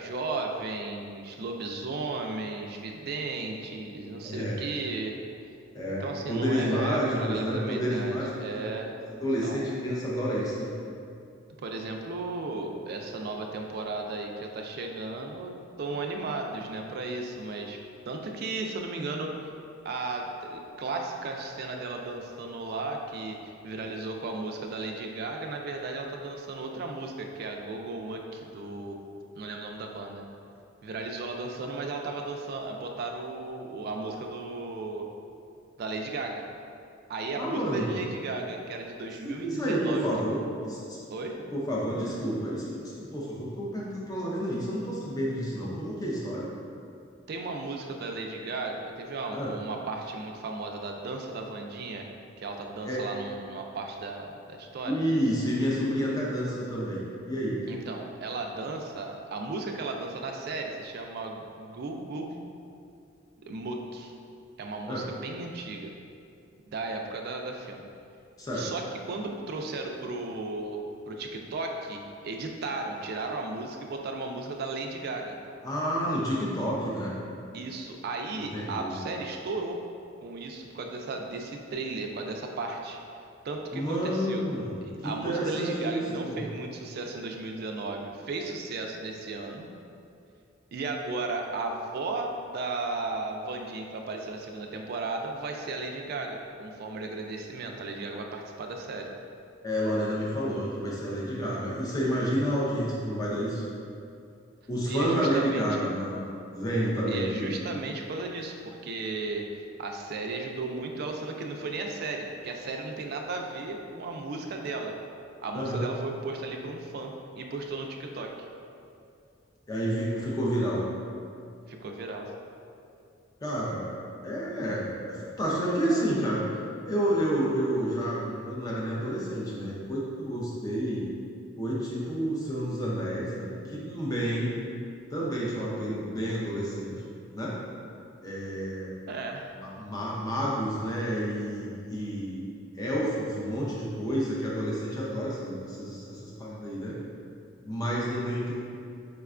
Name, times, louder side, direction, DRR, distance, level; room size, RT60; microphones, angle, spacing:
voice 1, 0.0-5.2 6.0-8.9 9.4-9.7 11.6-17.8 18.1-19.3 19.8-29.0 29.4-30.2 30.8-35.1 35.8-36.4 37.1-40.3 41.1-41.4 47.3-52.1 52.4-55.0 57.7-62.4 63.5-64.1 64.6-65.9 66.7-67.8 68.5-70.8 71.1-75.4 77.5-79.8 80.2-83.0 83.4-84.5 84.8-89.7 90.7-99.1 104.9-105.9 107.1-115.0 115.4-118.3 121.7-122.3 139.1-139.6, right 3 dB, 50° right, 2 dB, 0.3 m, -35 dB
voice 2, 4.2-4.6 5.7-8.3 8.5-8.6 9.2-10.7 37.3-37.9 39.2-41.0 41.5-42.7 43.0-46.5 49.3-49.5 52.8-53.1 54.8-57.0 57.3-57.6 64.9-65.0 68.4-68.7 75.6-77.2 78.5-78.9 83.7-86.5 99.6-103.6 104.7-106.2 106.5-107.6 115.5-115.8 119.7-120.8 123.4-123.8 124.2-126.6 126.9-131.1 131.6-134.6 135.1-136.9 137.3-137.6 138.2-138.9 139.6-142.4 142.7-147.0 147.6-148.5, equal, 20° left, -6 dB, 0.4 m, -30 dB
4.8 x 2.2 x 2.4 m, 2.5 s
head